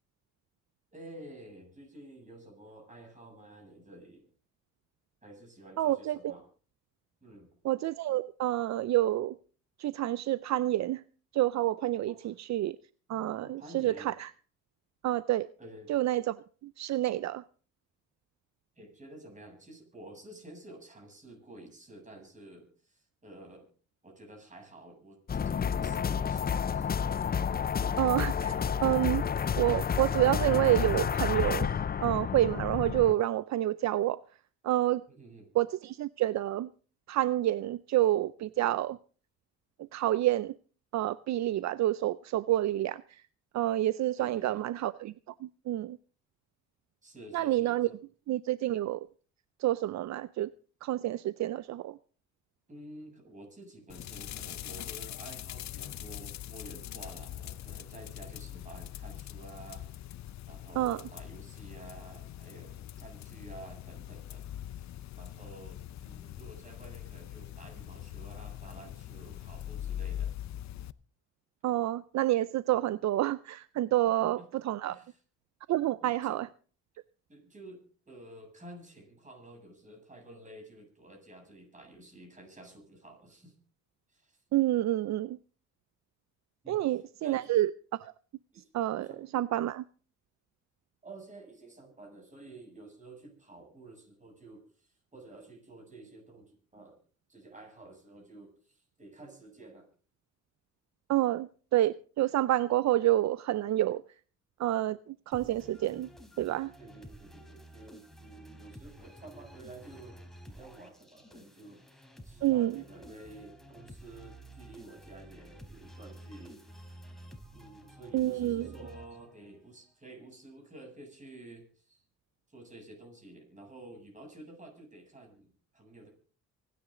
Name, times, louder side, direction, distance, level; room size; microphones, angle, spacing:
voice 1, 0.9-4.3 5.2-6.4 7.2-7.5 12.1-12.3 13.4-14.1 15.6-15.9 18.8-23.7 24.0-27.0 35.1-35.5 44.2-44.6 47.0-48.0 52.7-59.9 60.5-70.3 72.7-72.8 74.2-74.5 74.9-75.2 76.0-76.4 77.3-83.5 84.1-84.4 86.6-86.8 87.2-87.5 88.5-88.7 89.0-89.2 91.0-97.0 97.3-99.9 106.8-110.2 110.5-111.9 112.2-116.6 117.5-122.0 122.5-126.1, right 2 dB, 25° right, 7.9 m, -51 dB
voice 2, 5.8-6.3 7.6-9.3 9.8-11.0 11.3-12.8 13.1-14.3 15.0-15.5 15.9-16.4 16.6-17.4 28.0-29.3 29.6-34.2 34.6-35.0 35.5-36.7 37.1-39.0 39.9-40.5 40.9-43.2 43.5-45.1 45.4-46.0 47.3-47.9 48.3-49.1 49.6-50.5 50.8-52.0 60.8-61.0 71.6-74.4 74.7-75.0 75.7-76.5 84.5-85.4 86.7-87.7 88.0-88.1 88.6-89.1 89.3-89.8 101.1-104.0 104.6-106.1 106.4-106.7 112.4-112.8 118.1-118.7, right 14 dB, 65° right, 0.6 m, -28 dB
Action music loop with dark ambient drones, 25.3-33.1, left 7 dB, 30° left, 0.6 m, -30 dB
sound 1, 53.9-70.9, left 12 dB, 65° left, 0.8 m, -42 dB
Melodic Dubstep loop, 105.3-119.6, right 1 dB, ahead, 4.4 m, -51 dB
25.0 x 10.0 x 3.8 m
cardioid pair, 90°, 30 cm